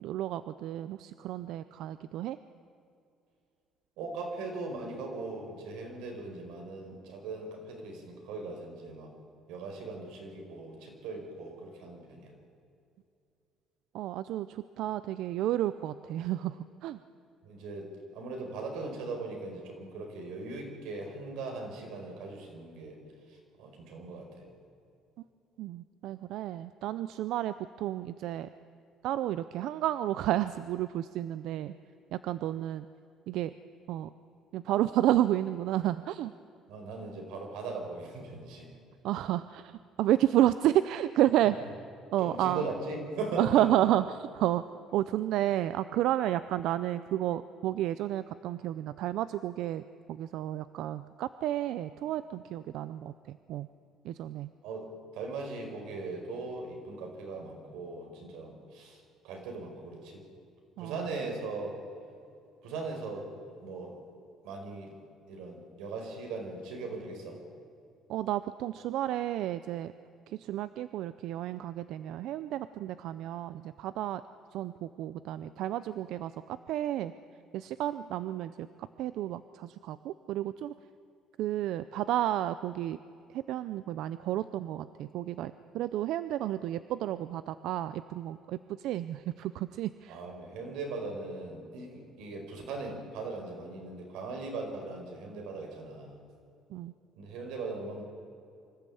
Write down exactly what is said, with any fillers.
놀러 가거든. 혹시 그런 데 가기도 해? 어, 카페도 많이 가고, 제 해운대도 이제 많은 작은 카페들이 있으니까 거기 가서 이제 막 여가 시간도 즐기고, 책도 읽고, 그렇게 하는 편이야. 어, 아주 좋다. 되게 여유로울 것 같아. 이제 아무래도 바닷가 근처다 보니까 이제 조금 그렇게 여유 있게 한가한 시간을 가질 수 있는 게 어, 좀 좋은 것 같아. 음, 그래, 그래. 나는 주말에 보통 이제 따로 이렇게 한강으로 가야지 물을 볼 수 있는데, 약간 너는 이게, 어, 그냥 바로 바다가 보이는구나. 어, 나는 이제 바로 바다가 보이는 편이지. 아, 왜 이렇게 부럽지? 그래. 어, 좀 진 것 아. 같지? 어, 어, 좋네. 아, 그러면 약간 나는 그거, 거기 예전에 갔던 기억이 나. 달맞이 고개, 거기서 약간 카페 투어했던 기억이 나는 것 같아. 어, 예전에. 어, 달맞이 고개도 이쁜 카페가 많고, 진짜 갈 때도 많고 그렇지. 어, 부산에서, 부산에서 뭐 많이 이런 여가 시간을 즐겨본 적 있어? 어, 나 보통 주말에 이제, 이렇게 주말 끼고 이렇게 여행 가게 되면 해운대 같은 데 가면 이제 바다 전 보고, 그다음에 달맞이 고개 가서 카페, 이제 시간 남으면 이제 카페도 막 자주 가고, 그리고 좀 그 바다 거기 해변 거기 많이 걸었던 것 같아. 거기가 그래도 해운대가 그래도 예쁘더라고. 바다가 예쁜 거 예쁘지? 예쁜 거지? 아, 네. 해운대 바다는 이, 이게 부산에 바다가 이제 많이 있는데 광안리 바다랑 이제 해운대 바다가 있잖아. 응. 근데 해운대 바다는 뭐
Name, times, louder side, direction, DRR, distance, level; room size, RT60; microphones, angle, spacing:
voice 1, 0.0-2.4 13.9-17.0 25.6-28.5 29.0-31.7 32.1-32.9 33.3-33.5 33.9-34.1 34.5-36.3 39.0-41.6 42.1-42.6 43.4-44.6 44.9-53.7 54.0-54.5 60.8-61.1 68.1-69.9 70.3-74.2 74.5-77.1 77.5-78.7 79.0-80.7 81.4-83.0 83.3-90.2 96.7-96.9, right 13 dB, 65° right, 14 dB, 0.5 m, -31 dB
voice 2, 4.0-9.1 9.5-12.3 17.4-23.0 23.3-24.5 36.7-38.7 41.5-41.6 42.2-43.9 54.6-60.3 60.8-61.8 62.6-63.3 63.6-64.0 64.4-65.0 65.3-67.4 90.1-96.2 97.2-98.0, right 3 dB, 90° right, 3 dB, 4.7 m, -39 dB
25.5 x 14.5 x 8.5 m, 2.5 s
cardioid pair, 180°, 0 cm